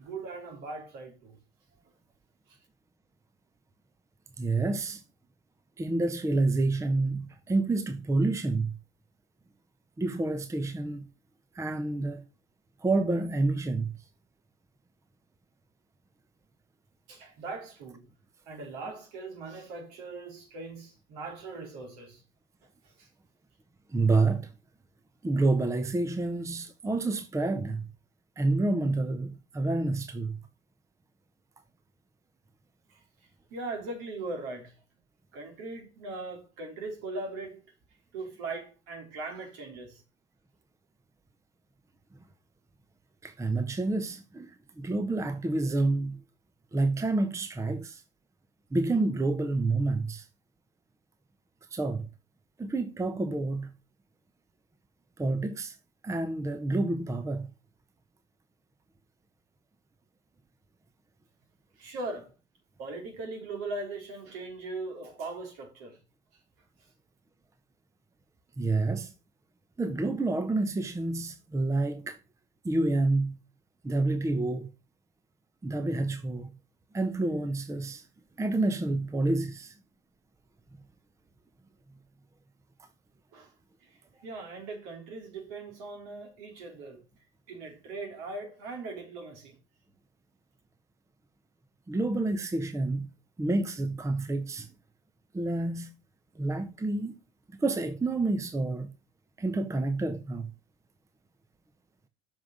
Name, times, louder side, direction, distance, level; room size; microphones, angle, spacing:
voice 1, 0.0-1.4 2.5-2.6 17.1-18.1 18.5-22.2 22.8-23.1 32.9-33.0 33.5-34.8 35.3-37.6 38.1-40.0 61.8-62.3 62.8-66.0 83.3-83.5 83.8-87.0 87.5-89.6, right 3 dB, 60° right, 3.7 m, -40 dB
voice 2, 4.4-5.0 5.8-8.8 10.0-11.1 11.5-12.2 12.8-13.9 23.9-24.5 25.2-27.9 28.4-30.4 43.2-46.2 46.7-48.0 48.7-50.3 51.7-52.1 52.6-53.7 55.2-55.8 56.0-57.5 68.6-69.1 69.8-72.2 72.6-73.4 73.8-74.7 75.6-76.5 76.9-78.1 78.4-79.7 91.9-93.1 93.4-94.7 95.3-95.9 96.4-97.2 97.5-98.9 99.4-100.5, right 2 dB, 10° right, 0.9 m, -28 dB
7.5 x 5.7 x 6.4 m
hypercardioid pair, 85°, 32 cm